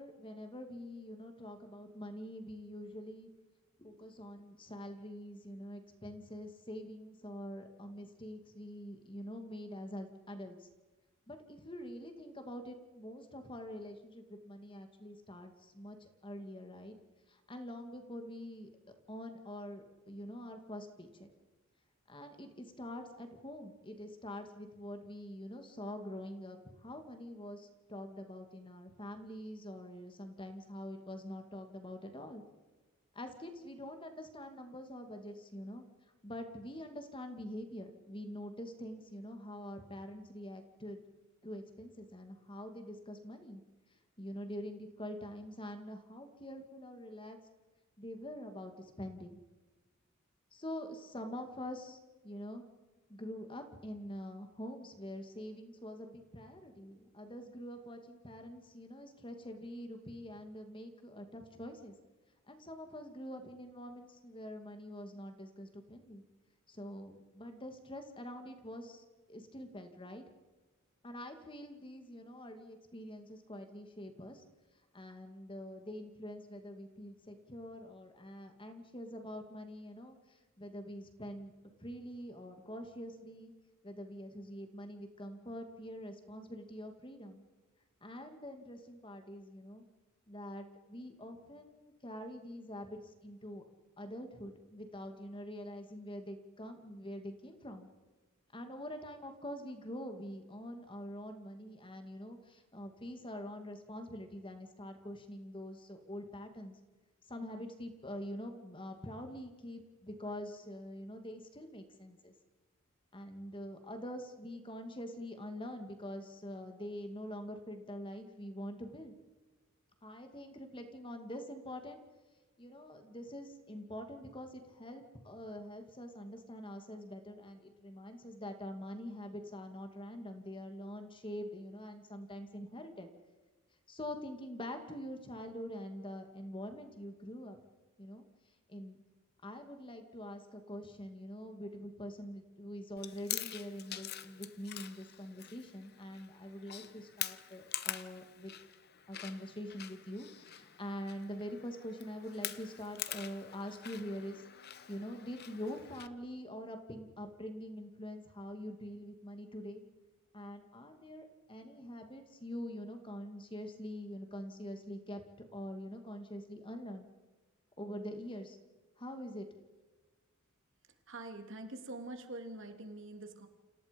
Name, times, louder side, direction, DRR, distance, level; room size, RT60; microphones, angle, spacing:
voice 1, 0.0-3.3 3.8-10.7 11.3-16.9 17.3-18.7 19.1-21.3 22.1-32.4 33.1-35.8 36.2-41.0 41.4-43.6 44.2-47.4 48.0-49.4 50.5-52.0 52.2-52.6 53.1-61.9 62.5-66.2 66.7-70.2 71.0-74.4 74.9-81.5 81.8-83.5 83.8-87.4 88.0-89.8 90.3-93.6 94.0-97.9 98.5-106.8 107.3-112.3 113.1-119.1 120.0-122.0 122.6-133.1 133.9-137.6 138.0-138.2 138.7-139.0 139.4-148.5 149.1-159.8 160.3-165.2 165.5-167.1 167.8-168.6 169.0-169.5, equal, 25° left, 6 dB, 2.4 m, -45 dB
Chewing mastication, 143.0-156.1, left 12 dB, 50° left, 1.1 m, -45 dB
voice 2, 171.1-173.5, right 2 dB, 60° right, 5 dB, 2.9 m, -45 dB
30.0 x 27.5 x 5.3 m, 1.3 s
head